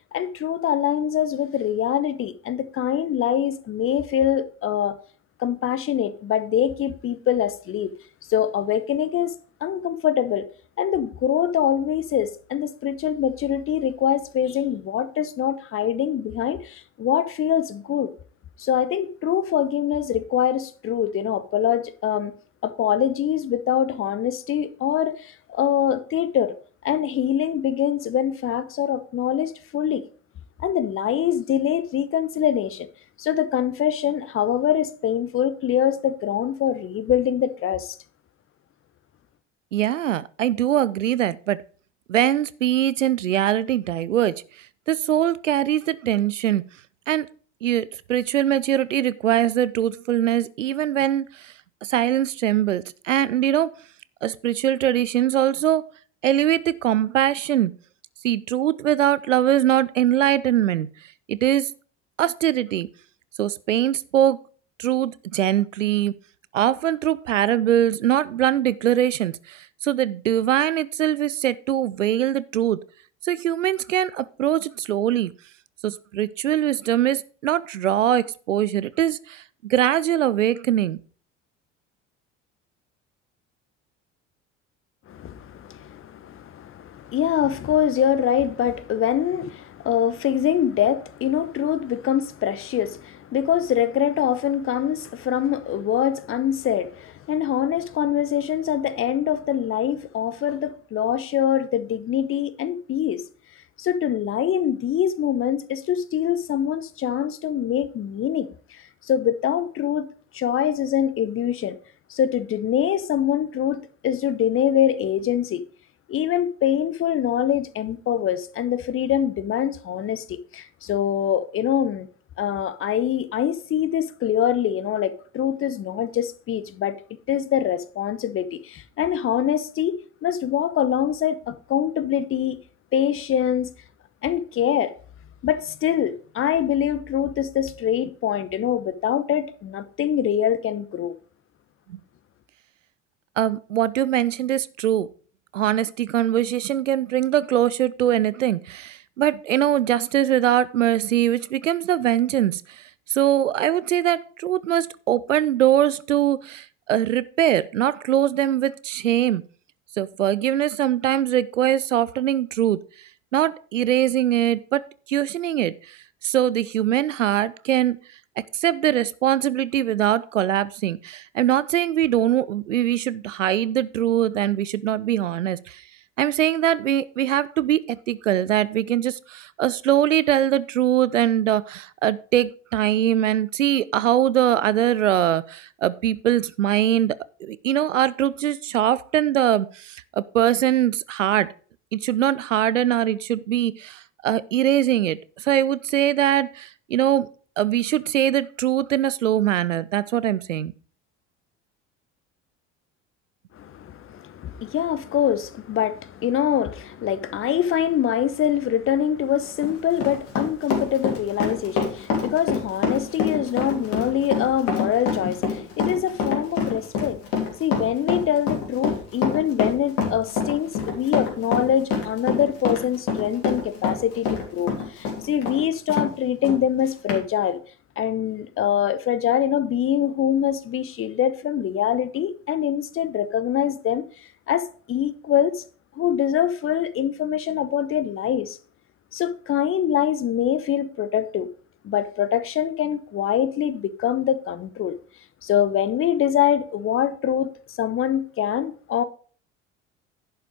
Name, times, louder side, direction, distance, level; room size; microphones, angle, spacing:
voice 1, 0.1-5.0 5.4-7.9 8.3-9.3 9.6-10.4 10.8-18.1 18.6-22.3 22.6-26.6 26.8-30.0 30.6-32.9 33.2-38.0 85.1-103.2 103.8-110.1 110.3-111.8 112.1-115.6 116.1-122.1 122.4-127.0 127.3-132.6 132.9-133.7 134.2-134.9 135.4-141.2 203.5-217.2 217.6-227.6 228.0-234.0 234.5-235.6 236.0-238.6 239.1-241.5 241.8-244.9 245.4-249.0, left 10 dB, 35° left, 1.0 m, -24 dB
voice 2, 39.7-41.6 42.1-44.4 44.9-46.6 47.1-47.3 47.6-51.5 51.8-53.7 54.2-55.8 56.2-57.7 58.2-60.9 61.3-61.7 62.2-62.9 63.4-64.4 64.8-66.1 66.5-72.8 73.2-75.3 75.8-81.0 141.9-142.0 143.4-145.1 145.5-152.6 153.1-159.4 160.0-162.8 163.3-164.8 165.1-166.0 166.2-168.0 168.5-175.8 176.2-191.5 191.9-197.3 197.6-200.7, right 12 dB, 80° right, 0.6 m, -22 dB
Run, 209.4-226.1 226.4-226.6 227.1-227.2, left 6 dB, 55° left, 3.1 m, -26 dB
11.0 x 5.7 x 5.0 m
figure-of-eight pair, 60°, 37 cm